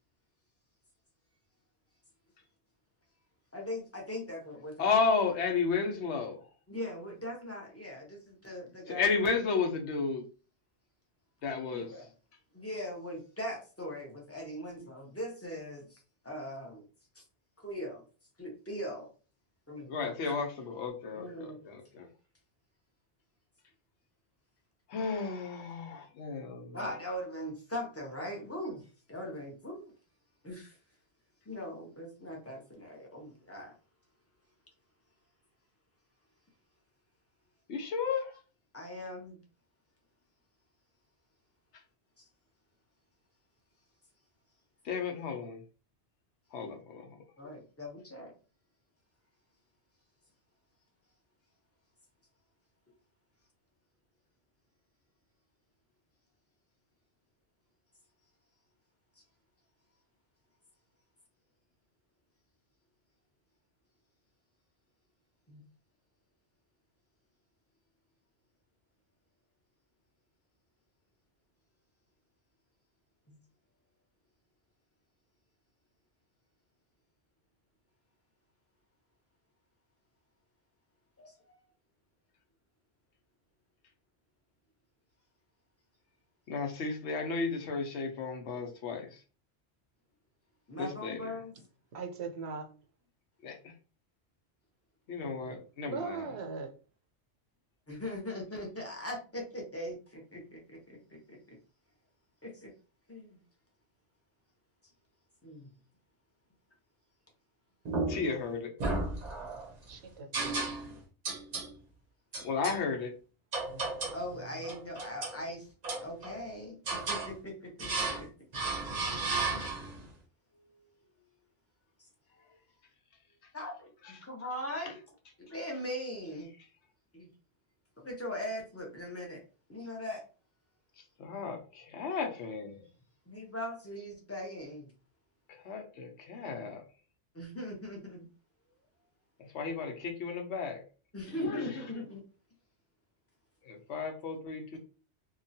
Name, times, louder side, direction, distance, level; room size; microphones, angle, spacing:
voice 1, 3.5-4.9 6.7-9.0 11.7-12.1 12.5-16.8 17.1-17.2 17.6-18.0 18.4-19.1 19.7-20.3 21.1-21.6 26.7-29.9 30.4-30.8 31.5-33.7 38.7-39.4 42.2-42.3 47.4-48.3 65.5-65.6 73.3-73.4 81.2-81.4 90.7-91.5 97.9-101.6 102.4-102.7 103.1-103.4 105.4-105.7 111.5-111.6 114.1-115.7 116.0-118.3 118.9-119.1 123.5-125.0 125.4-126.5 127.1-127.3 128.0-129.4 129.7-130.2 133.3-134.9 137.3-138.3 141.1-142.2, left 1 dB, 15° left, 0.7 m, -40 dB
voice 2, 4.8-6.5 8.9-10.3 11.4-11.9 19.9-22.1 24.9-27.0 37.7-38.3 44.8-45.6 46.5-47.2 47.4-47.5 86.5-89.2 90.8-91.3 93.4-93.7 95.1-96.3 108.1-108.7 110.7-110.8 112.4-113.1 124.0-124.1 131.0-132.9 135.5-136.8 139.4-140.8 141.3-141.9 143.6-144.8, left 5 dB, 75° left, 1.0 m, -33 dB
voice 3, 91.9-92.7 95.9-96.7 109.9-110.6 113.7-113.8, right 5 dB, 70° right, 0.9 m, -39 dB
sound 1, 107.9-108.4 108.8-109.7 110.3-111.0 111.2-111.7 112.3-112.8 113.5-114.2 114.6-115.4 115.8-116.5 116.9-117.3 117.8-118.3 118.5-120.0, right 3 dB, 45° right, 0.7 m, -34 dB
2.8 x 2.2 x 2.7 m
omnidirectional pair, 1.2 m